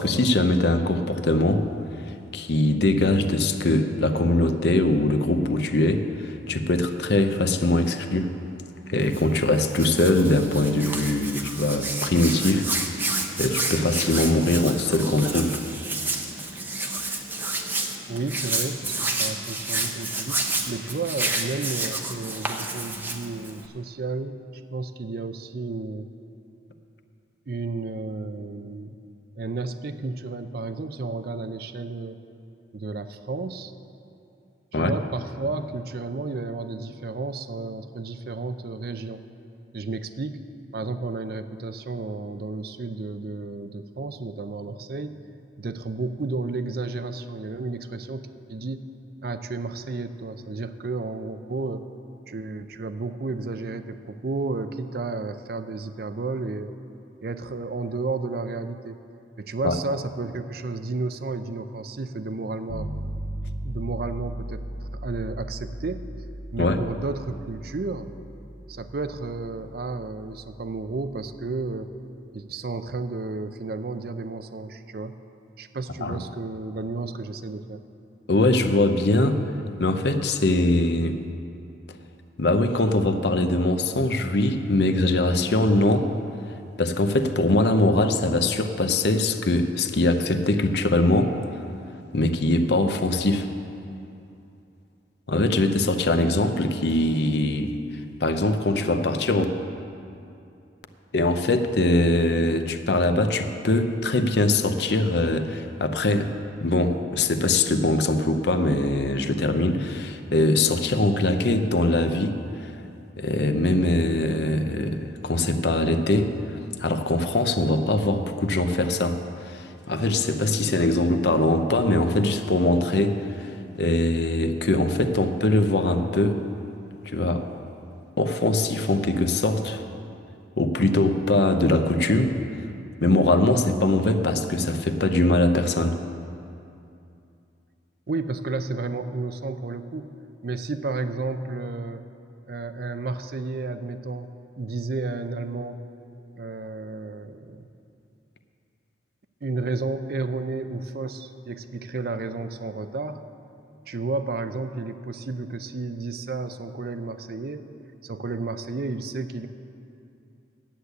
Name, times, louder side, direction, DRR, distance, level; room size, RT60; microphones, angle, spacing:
voice 1, 0.0-1.7 2.3-8.3 8.9-15.6 34.7-34.9 59.6-59.8 66.6-66.8 76.0-76.2 78.3-79.4 79.8-81.2 82.4-86.1 86.8-91.3 92.1-93.5 95.3-97.7 98.2-99.5 101.1-106.3 106.6-112.7 113.2-116.3 116.8-126.4 127.1-127.4 128.2-129.8 130.6-132.4 133.0-136.0, left 2 dB, 65° left, 8 dB, 0.7 m, -22 dB
Hands, 9.0-23.7, right 2 dB, 10° right, 0.7 m, -30 dB
voice 2, 18.1-24.4 24.7-26.1 27.5-29.0 29.4-32.2 32.7-33.7 34.7-39.2 39.7-40.5 40.7-45.2 45.6-48.8 49.2-51.9 52.3-56.7 57.2-59.0 59.4-62.9 63.6-64.6 64.9-66.0 66.5-68.1 68.7-71.9 72.3-75.1 75.6-77.8 138.1-140.2 140.4-142.0 142.5-144.3 144.6-145.8 146.4-147.7 149.4-153.3 153.9-159.5, right 3 dB, 55° right, 11 dB, 0.5 m, -32 dB
sound 1, 62.7-71.7, right 1 dB, 40° left, 1.0 m, -37 dB
10.0 x 8.1 x 8.1 m, 2.6 s
head